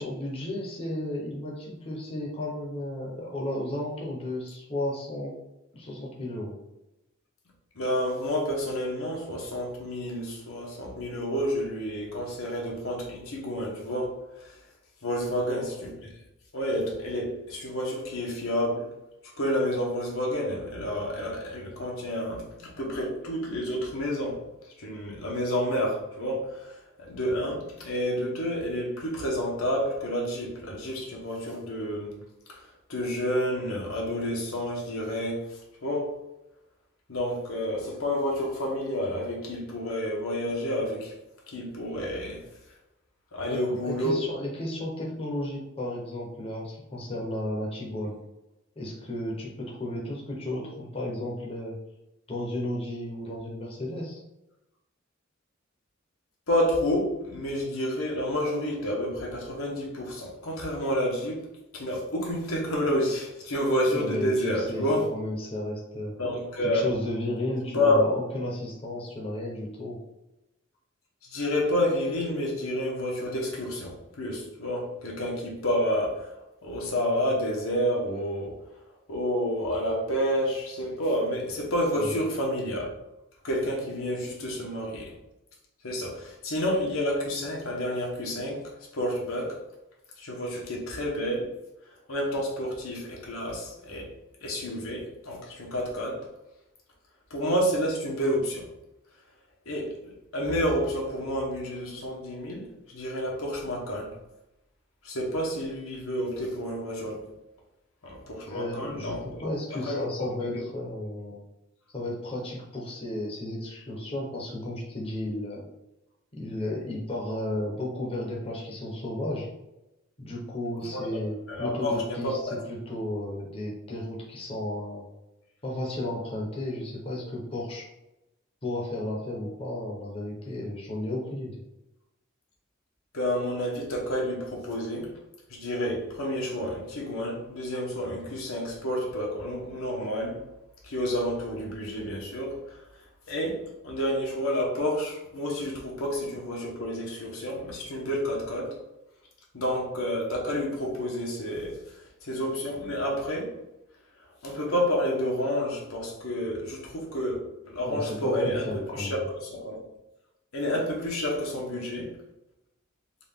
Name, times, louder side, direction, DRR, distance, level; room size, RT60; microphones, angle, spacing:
voice 1, 0.0-5.3 5.7-6.6 15.3-15.4 43.5-48.2 48.8-51.8 52.3-54.2 63.9-64.8 65.1-66.2 66.7-70.0 81.9-82.2 108.5-109.1 109.4-111.4 111.9-115.6 116.3-119.5 120.2-122.4 122.7-125.0 125.6-127.9 128.6-131.6 157.8-159.2, left 1 dB, 30° left, -3 dB, 0.8 m, -33 dB
voice 2, 7.7-14.1 15.0-16.1 16.5-18.9 19.4-24.4 24.8-32.1 32.9-35.5 35.8-36.1 37.1-41.1 41.5-42.4 43.3-44.2 56.5-61.4 61.7-65.1 66.2-66.8 67.7-68.0 71.3-76.3 76.6-78.6 79.1-82.9 83.4-85.1 85.8-88.6 88.9-89.6 90.2-91.5 92.1-94.1 94.4-96.2 97.3-98.7 99.7-99.9 100.3-104.1 105.0-107.3 108.0-109.4 109.7-110.6 120.9-121.1 121.5-122.5 133.1-135.1 135.5-140.4 140.8-142.6 143.3-148.7 149.5-151.8 152.2-153.5 154.4-157.4 157.6-158.6 158.9-159.8 160.5-162.1, equal, 90° left, -2 dB, 1.1 m, -29 dB
3.9 x 2.4 x 3.5 m, 0.92 s
head